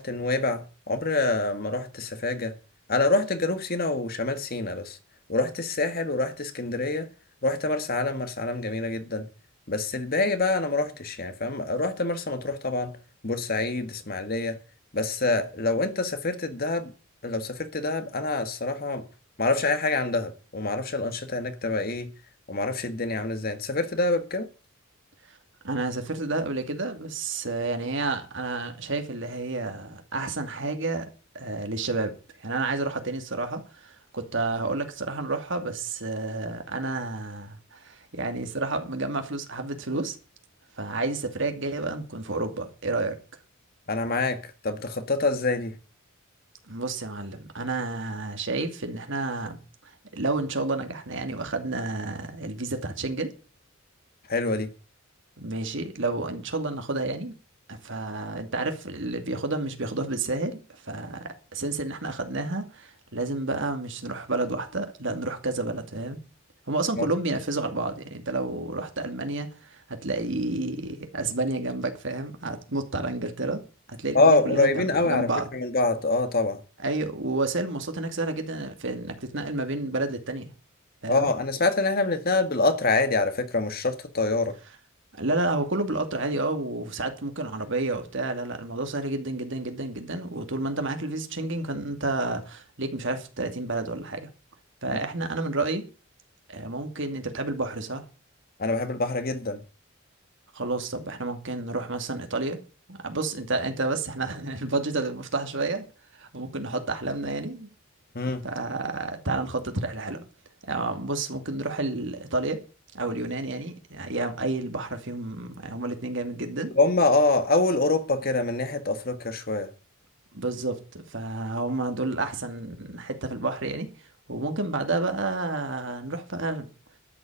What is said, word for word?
نويبع، عمري ما رحت سفاجة. انا رحت جنوب سيناء وشمال سيناء بس، ورحت الساحل ورحت اسكندرية، رحت مرسى علم. مرسى علم جميلة جدا. بس الباقي بقى انا ما رحتش يعني، فاهم؟ رحت مرسى مطروح طبعا، بورسعيد، اسماعيلية. بس لو انت سافرت الدهب، لو سافرت دهب انا الصراحة ما اعرفش اي حاجة عن دهب، وما اعرفش الانشطة هناك تبقى ايه، وما اعرفش الدنيا عاملة ازاي. انت سافرت دهب قبل كده؟ انا سافرت ده قبل كده، بس آه، يعني هي انا شايف اللي هي احسن حاجه آه، للشباب. يعني انا عايز اروحها تاني الصراحه. كنت هقول لك الصراحه نروحها، بس آه، انا يعني الصراحه مجمع فلوس، حبه فلوس. فعايز السفريه الجايه بقى نكون في اوروبا، ايه رايك؟ انا معاك. طب تخططها ازاي دي؟ بص يا معلم، انا شايف ان احنا لو ان شاء الله نجحنا يعني واخدنا الفيزا بتاعت شنجن. حلوة دي. ماشي، لو ان شاء الله ناخدها يعني. فانت عارف اللي بياخدها مش بياخدها بالساهل، فسنس ان احنا اخدناها لازم بقى مش نروح بلد واحدة، لا نروح كذا بلد، فاهم؟ هم اصلا كلهم بينفذوا على بعض. يعني انت لو رحت المانيا هتلاقي اسبانيا جنبك، فاهم؟ هتنط على انجلترا هتلاقي اه، الدنيا كلها قريبين قوي جنب على فكرة بعض. من بعض، اه طبعا. ايوه، ووسائل المواصلات هناك سهلة جدا في انك تتنقل ما بين بلد للتانية، اه، فاهم؟ انا سمعت ان احنا بنتنقل بالقطر عادي على فكرة، مش شرط الطيارة. لا لا لا، هو كله بالقطر عادي، اه، وساعات ممكن عربية وبتاع. لا لا، الموضوع سهل جدا جدا جدا جدا. وطول ما انت معاك الفيزا شنجن فانت ليك مش عارف تلاتين بلد ولا حاجة. فاحنا انا من رأيي آه، ممكن انت بتحب البحر صح؟ انا بحب البحر جدا. خلاص، طب احنا ممكن نروح مثلا ايطاليا. بص انت انت بس احنا البادجت هتبقى مفتوحة شوية، وممكن نحط احلامنا يعني. امم. فتعال نخطط رحلة حلوة. يعني بص ممكن نروح ال- ايطاليا او اليونان يعني. يعني اي البحر فيهم هما الاتنين جامد جدا. هما اه اول اوروبا كده من ناحية افريقيا شوية. بالظبط، فهم دول احسن حتة في البحر يعني. وممكن بعدها بقى نروح بقى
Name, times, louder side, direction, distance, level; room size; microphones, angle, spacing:
voice 1, 0.0-2.5 2.9-5.0 5.3-7.1 7.4-9.3 9.7-13.0 13.2-14.6 14.9-16.9 17.2-19.0 19.4-22.1 22.5-24.5 43.9-45.8 54.3-54.7 67.0-67.1 74.1-76.6 81.1-84.6 94.9-95.0 98.6-99.6 108.1-108.5 116.7-119.7, left 2 dB, 45° left, 1.7 m, -25 dB
voice 2, 25.6-31.1 31.3-32.1 32.4-40.2 40.8-43.2 46.7-49.6 50.1-53.3 55.4-57.3 57.7-66.2 66.7-73.6 73.9-75.4 76.8-80.5 81.0-81.3 85.2-94.3 94.8-95.8 96.5-98.1 100.5-102.6 102.9-105.8 106.2-107.7 108.4-110.2 110.7-112.6 112.9-116.7 120.3-123.9 124.3-126.7, right 2 dB, 60° right, 2.5 m, -30 dB
13.0 x 7.6 x 8.7 m
head